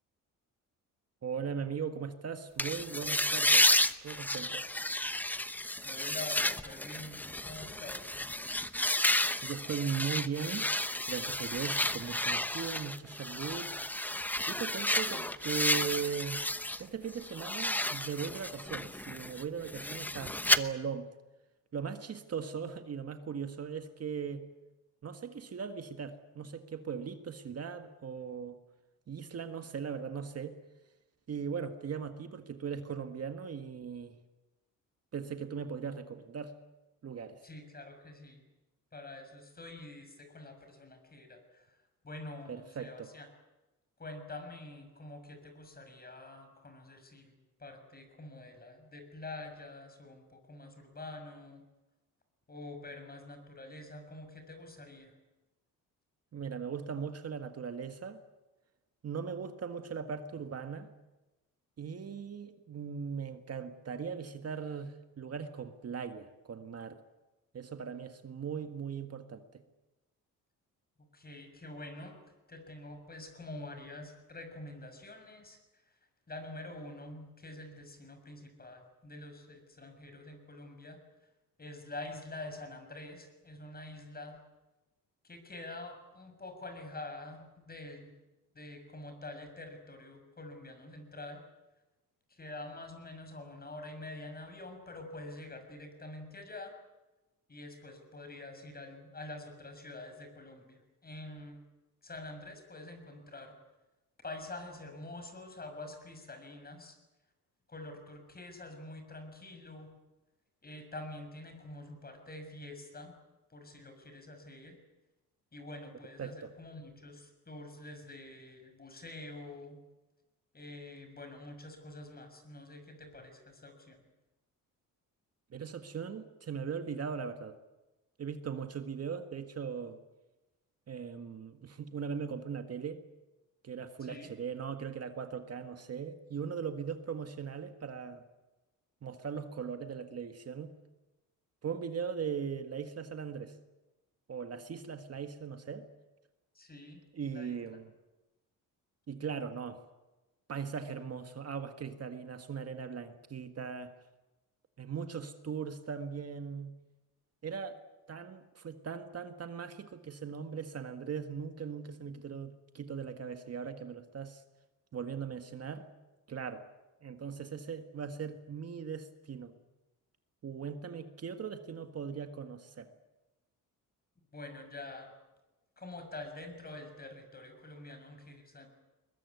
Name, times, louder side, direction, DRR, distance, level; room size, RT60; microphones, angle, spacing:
voice 1, 1.2-3.7 4.0-4.7 9.4-10.7 11.1-14.2 14.5-16.4 16.8-21.1 21.7-24.4 25.0-28.6 29.1-30.6 31.3-34.2 35.1-36.6 37.0-37.4 42.5-43.1 56.3-58.2 59.0-60.9 61.8-67.0 67.5-69.6 116.2-116.5 125.5-127.6 128.2-130.0 130.9-133.0 133.6-138.2 139.0-140.7 141.6-143.6 144.3-145.8 147.1-147.9 149.1-149.8 150.5-153.9 154.8-156.7 157.4-157.8 158.1-164.4 164.9-165.9 166.3-166.7 167.0-169.6 170.4-172.9, right 6 dB, 45° right, 7 dB, 1.8 m, -39 dB
sound 1, 2.6-16.8 17.1-20.6, left 1 dB, 5° left, 0.9 m, -31 dB
voice 2, 5.8-8.1 37.4-38.4 38.9-41.8 42.0-43.3 44.0-47.3 47.6-51.6 52.5-55.1 71.1-72.2 72.5-75.9 76.3-81.0 81.6-84.4 85.2-88.1 88.5-91.4 92.3-96.7 97.5-101.6 102.0-103.5 104.2-107.0 107.7-109.9 110.6-113.2 113.5-114.8 115.5-119.8 120.5-124.0 134.0-134.3 146.5-147.0 147.3-147.6 174.3-175.1 175.8-178.7, left 2 dB, 25° left, 6 dB, 6.7 m, -46 dB
22.5 x 21.5 x 9.6 m, 1.1 s
cardioid pair, 100°, 34 cm